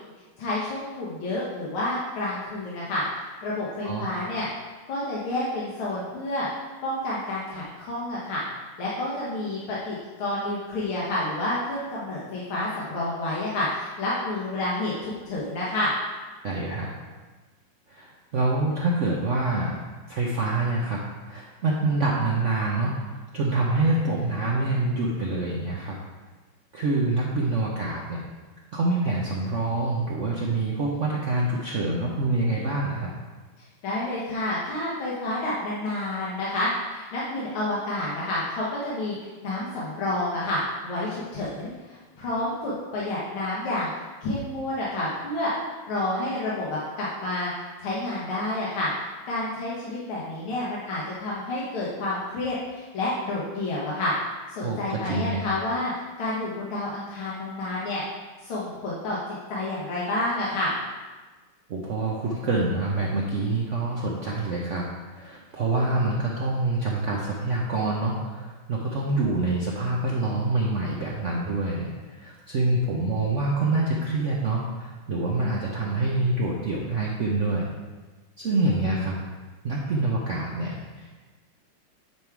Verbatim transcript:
ใช้ช่วงกลุ่มเยอะหรือว่ากลางคืนนะคะระบบไฟอ๋อฟ้าเนี่ยก็จะแยกเป็นโซนเพื่อป้องกันการขัดข้องอะค่ะและก็จะมีปฏิกรณ์นิวเคลียร์ค่ะหรือว่าเครื่องกำเนิดไฟฟ้าสำรองไว้อะค่ะรับมือเวลาเหตุฉุกเฉินนะคะ ได้ครับแล้วถ้าเกิดว่าไฟฟ้าเนี่ยครับมันดับนานๆเนาะจนทำให้ระบบน้ำเนี่ยมันหยุดไปเลยอย่างเงี้ยครับคือนักบินอวกาศเนี่ยเขามีแผนสำรองหรือว่าจะมีพวกมาตรการฉุกเฉินรับมือยังไงบ้างอะครับได้เลยค่ะถ้าไฟฟ้าดับนานๆนะคะนักบินอวกาศนะคะเขาก็จะมีน้ำสำรองอะค่ะไว้ฉุกเฉินพร้อมฝึกประหยัดน้ำอย่างเข้มงวดอะค่ะเพื่อรอให้ระบบอะกลับมาใช้งานได้อะค่ะการใช้ชีวิตแบบนี้เนี่ยมันอาจจะทำให้เกิดความเครียดและโดดเดี่ยวอะค่ะสนโอ้ใจไหมก็จริงนะอะนะคะว่าการอยู่บนดาวอังคารนานๆเนี่ยส่งผลต่อจิตใจอย่างไรบ้างอะค่ะ โอ้พอคุณเกริ่นมาแบบเมื่อกี้นี่ก็สนใจเลยครับเพราะว่ามันก็ต้องจำกัดทรัพยากรเนาะเราก็ต้องอยู่ในสภาพแวดล้อมใหม่ๆแบบนั้นด้วยซึ่งผมมองว่าก็น่าจะเครียดเนาะหรือว่ามันอาจจะทำให้โดดเดี่ยวง่ายขึ้นด้วยซึ่งอย่างเงี้ยครับนักบินอวกาศเนี่ย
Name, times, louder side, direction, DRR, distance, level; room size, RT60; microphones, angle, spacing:
voice 1, 0.4-4.5 4.9-6.5 6.8-8.4 8.8-15.9 33.8-43.9 44.2-45.5 45.9-47.5 47.8-48.9 49.3-54.1 54.5-55.9 56.2-58.0 58.4-59.2 59.5-60.7, left 1 dB, 85° left, -7 dB, 2.0 m, -29 dB
voice 2, 16.4-16.9 17.9-19.8 20.1-21.0 21.3-26.0 26.7-28.2 28.7-33.1 54.6-55.4 61.7-77.7 78.4-79.2 79.6-81.1, right 2 dB, 65° right, -3 dB, 0.7 m, -26 dB
9.6 x 3.6 x 4.5 m, 1.3 s
omnidirectional pair, 2.2 m